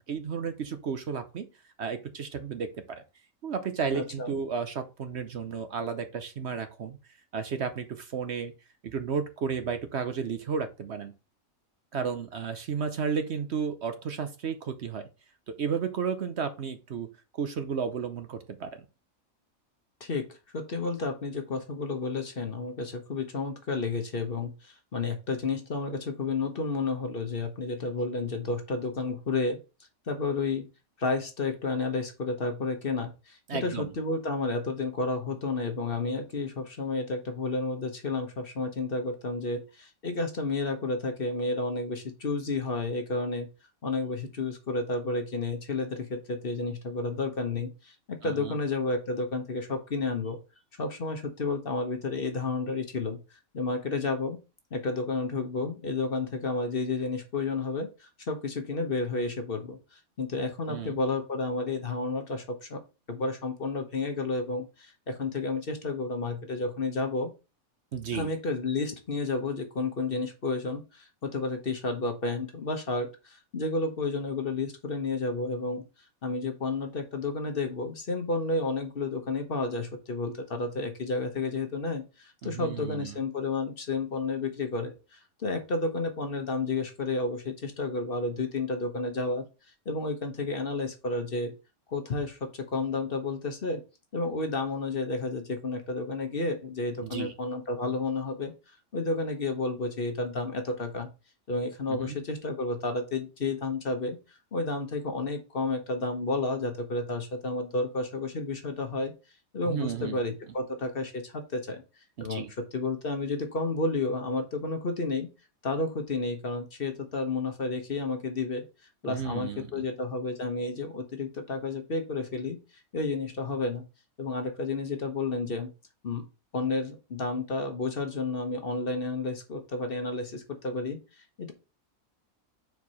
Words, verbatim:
এই ধরনের কিছু কৌশল আপনি আ একটু চেষ্টা করে দেখতে পারেন। এবং আপনি চাইলে আচ্ছা। কিন্তু আ সব পণ্যের জন্য আলাদা একটা সীমা রাখুন। আ সেটা আপনি একটু ফোনে একটু নোট করে বা একটু কাগজে লিখেও রাখতে পারেন। কারণ আ সীমা ছাড়লে কিন্তু অর্থশাস্ত্রেই ক্ষতি হয়। তো এভাবে করেও কিন্তু আপনি একটু কৌশলগুলো অবলম্বন করতে পারেন। ঠিক। সত্যি বলতে আপনি যে কথাগুলো বলেছেন আমার কাছে খুবই চমৎকার লেগেছে এবং মানে একটা জিনিস তো আমার কাছে খুবই নতুন মনে হলো যে আপনি যেটা বললেন যে দশ টা দোকান ঘুরে তারপর ওই প্রাইসটা একটু এনালাইজ করে তারপরে কেনা। এটা একদম। সত্যি বলতে আমার এতদিন করা হতো না এবং আমি আরকি সবসময় এটা একটা ভুলের মধ্যে ছিলাম। সবসময় চিন্তা করতাম যে এই কাজটা মেয়েরা করে থাকে। মেয়েরা অনেক বেশি চুজি হয়। এই কারণে অনেক বেশি চুজ করে তারপরে কিনে। ছেলেদের ক্ষেত্রে তো এই জিনিসটা করার দরকার নেই। একটা হু, হু। দোকানে যাবো, একটা দোকান থেকে সব কিনে আনবো। সবসময় সত্যি বলতে আমার ভিতরে এই ধারণাটাই ছিল যে মার্কেটে যাবো, একটা দোকানে ঢুকবো, এই দোকান থেকে আমার যে, যে জিনিস প্রয়োজন হবে সবকিছু কিনে বের হয়ে এসে পড়বো। কিন্তু এখন আপনি হুম। বলার পরে আমার এই ধারণাটা সব স একবারে সম্পূর্ণ ভেঙে গেল এবং এখন থেকে আমি চেষ্টা করব মার্কেটে যখনই যাবো জি। আমি একটা লিস্ট নিয়ে যাবো যে কোন, কোন জিনিস প্রয়োজন। হতে পারে টি-শার্ট বা প্যান্ট বা শার্ট যেগুলো প্রয়োজন ওগুলো লিস্ট করে নিয়ে যাবো এবং আমি যে পণ্যটা একটা দোকানে দেখবো সেম পণ্যই অনেকগুলো দোকানেই পাওয়া যায় সত্যি বলতে। তারা তো একই জায়গা থেকে যেহেতু নেয়, তো সব দোকানে হুম। সেম পরিমাণ সেম পণ্যই বিক্রি করে। তো একটা দোকানে পণ্যের দাম জিজ্ঞেস করে অবশ্যই চেষ্টা করবো আরো দুই তিন টা দোকানে যাওয়ার এবং ওইখান থেকে এনালাইজ করার যে কোথায় সবচেয়ে কম দামটা বলতেছে এবং ওই দাম অনুযায়ী দেখা যায় যেকোনো একটা দোকানে গিয়ে যে এই জি। দোকানের পণ্যটা ভালো মনে হবে, ওই দোকানে গিয়ে বলবো যে এটার দাম এত টাকা এবং এখানে হু, হু। অবশ্যই চেষ্টা করব তারা তে যে দাম চাবে ওই দাম থেকে অনেক কম একটা দাম বলা যাতে করে তার সাথে আমার দর কষাকষির বিষয়টা হয় এবং হুম, বুঝতে হুম, পারি হুম, যে হুম। কত টাকায় সে ছাড়তে চায় এবং জি। সত্যি বলতে আমি যদি কম বলিও আমার তো কোনো ক্ষতি নেই, তারও ক্ষতি নেই কারণ সে তো তার মুনাফা রেখেই আমাকে দিবে। প্লাস আমার ক্ষেত্রেও হুম। যেটা হবে যে আমি এই যে অতিরিক্ত টাকা যে পে করে ফেলি, এই জিনিসটা হবে না। এবং আরেকটা জিনিস যেটা বললেন যে উম পণ্যের দামটা বোঝার জন্য আমি অনলাইন এনালাইজ করতে পারি এনালাইসিস করতে পারি। এটা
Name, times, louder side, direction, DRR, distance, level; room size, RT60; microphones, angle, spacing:
voice 1, 0.0-1.5 1.8-3.0 3.4-7.0 7.3-8.5 8.8-11.1 11.9-15.0 15.5-17.1 17.4-18.7 33.5-33.9 48.2-48.6 60.7-61.0 67.9-68.3 82.4-83.1 97.0-97.3 101.9-102.2 109.6-110.2 112.2-112.5 119.0-119.8, right 6 dB, 55° right, 9 dB, 1.0 m, -33 dB
voice 2, 3.9-4.3 20.0-29.6 30.1-30.7 31.0-43.5 43.8-50.4 50.7-53.2 53.5-54.4 54.7-62.8 63.1-67.3 68.1-75.8 76.2-89.4 89.8-91.5 91.9-93.8 94.1-101.1 101.5-104.2 104.5-109.1 109.5-111.8 112.2-115.3 115.6-118.6 119.0-122.6 122.9-123.8 124.2-125.7 126.0-126.2 126.5-131.5, left 3 dB, 45° left, 6 dB, 1.1 m, -31 dB
4.7 x 4.7 x 5.4 m, 0.29 s
omnidirectional pair, 1.5 m